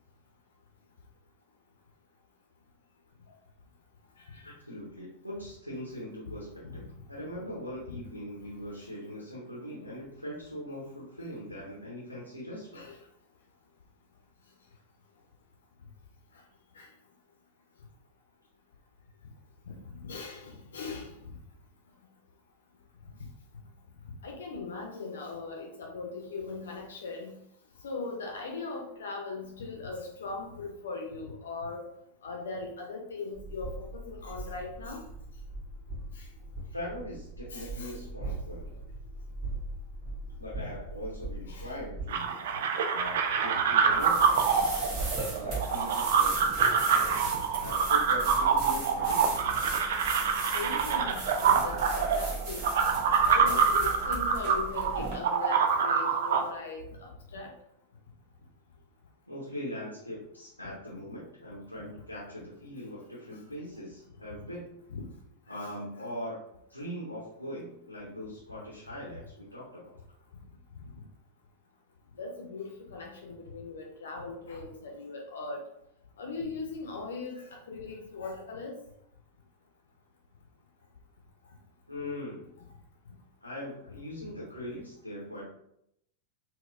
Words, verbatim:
Absolutely. It puts things into perspective. I remember one evening we were sharing a simple meal and it felt so more fulfilling than any fancy restaurant. I can imagine uh, it's about the human connection. So the idea of travel still a strong pull for you, or are there other things you are focusing on right now? Travel is definitely a strong for me, but I have also been trying to uh, take fewer risks, uh, each destination uh, focus on something particular. Which things are you thinking of landscape, rise, abstract? Mostly landscapes at the moment. I'm trying to capture the feeling of different places I've been, um, or dream of going, like those Scottish highlights we talked about. There's a beautiful connection between your travel dreams and your art. Are you using oils, acrylics, watercolors? Hmm. I'm using acrylics. They're quite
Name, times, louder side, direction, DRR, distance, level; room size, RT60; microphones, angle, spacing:
voice 1, 4.4-6.8 7.1-12.9 36.7-38.7 40.4-42.3 42.9-44.6 45.3-46.9 47.6-49.4 59.3-64.7 65.5-66.4 66.7-70.0 81.9-82.5 83.4-85.4, equal, 90° right, -7 dB, 0.8 m, -41 dB
voice 2, 19.7-21.1 24.2-27.4 27.8-31.9 32.2-35.0 36.2-36.3 37.5-38.0 38.2-38.3 41.5-41.7 47.2-47.4 50.5-52.6 53.2-57.5 64.9-65.0 65.5-65.7 70.8-70.9 72.2-75.6 76.2-78.7, left 3 dB, 65° left, 0 dB, 0.5 m, -39 dB
sound 1, 33.3-42.0, right 2 dB, ahead, 1.0 m, -40 dB
sound 2, 42.1-56.4, right 6 dB, 55° right, 0.3 m, -26 dB
sound 3, 43.9-55.1, right 3 dB, 40° right, 1.0 m, -37 dB
3.8 x 2.1 x 2.4 m, 0.76 s
figure-of-eight pair, 90°, 0 cm